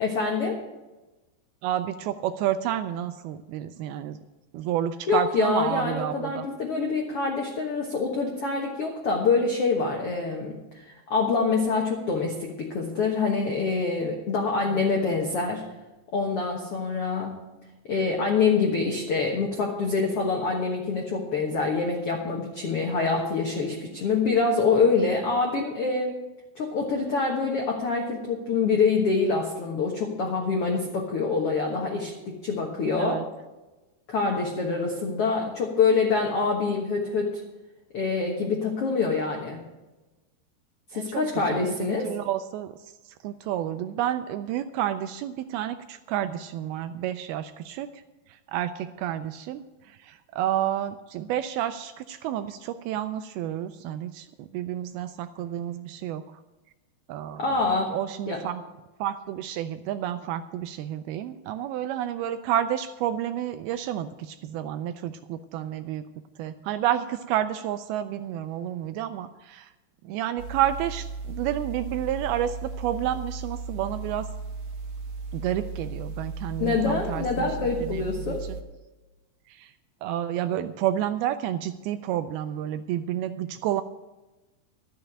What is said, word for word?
Efendim? Abi çok otoriter mi? Nasıl birisi yani? Zorluk Yok çıkartıyor mu ya, abi yani o kadar ablada? bizde böyle bir kardeşler arası otoriterlik yok da böyle şey var. E, ablam mesela çok domestik bir kızdır. Hani e, daha anneme benzer. Ondan sonra e, annem gibi işte mutfak düzeni falan anneminkine çok benzer. Yemek yapma biçimi, hayatı yaşayış biçimi. Biraz o öyle. Abim e, çok otoriter böyle ataerkil toplum bireyi değil aslında. O çok daha hümanist bakıyor olaya, daha eşitlikçi bakıyor Evet. kardeşler arasında. Çok böyle ben abiyim höt höt e, gibi takılmıyor yani. E, Siz kaç çok güzel. Öbür kardeşsiniz? türlü olsa sıkıntı olurdu. Ben e, büyük kardeşim, bir tane küçük kardeşim var. Beş yaş küçük. Erkek kardeşim. Beş yaş küçük ama biz çok iyi anlaşıyoruz. Yani hiç birbirimizden sakladığımız bir şey yok. Aa, O şimdi ya fark- farklı bir şehirde, ben farklı bir şehirdeyim. Ama böyle hani böyle kardeş problemi yaşamadık hiçbir zaman. Ne çocuklukta ne büyüklükte. Hani belki kız kardeş olsa bilmiyorum olur muydu ama yani kardeşlerin birbirleri arasında problem yaşaması bana biraz garip geliyor. Ben kendimin tam neden? tersini Neden garip yaşadığım buluyorsun? için. Aa, Ya böyle problem derken ciddi problem böyle birbirine gıcık olan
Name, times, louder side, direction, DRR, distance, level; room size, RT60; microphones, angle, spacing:
voice 1, 0.0-0.6 5.1-15.6 16.1-17.4 17.8-26.2 26.5-33.2 34.1-37.4 37.9-39.6 40.9-42.1 57.4-57.9 58.3-58.4 76.6-78.4, left 4 dB, 80° left, 0 dB, 1.3 m, -25 dB
voice 2, 1.6-4.2 4.5-6.5 14.7-14.8 33.0-33.3 40.9-41.2 41.5-41.7 42.0-42.7 43.1-48.0 48.5-56.2 57.1-58.6 59.0-66.0 66.4-69.7 70.0-74.3 75.3-77.5 77.8-78.4 79.5-79.7 80.0-83.8, right 11 dB, 85° right, 10 dB, 2.2 m, -30 dB
sound 1, 70.4-78.6, right 4 dB, 65° right, 2.5 m, -36 dB
12.5 x 6.7 x 8.8 m, 1.1 s
omnidirectional pair, 4.7 m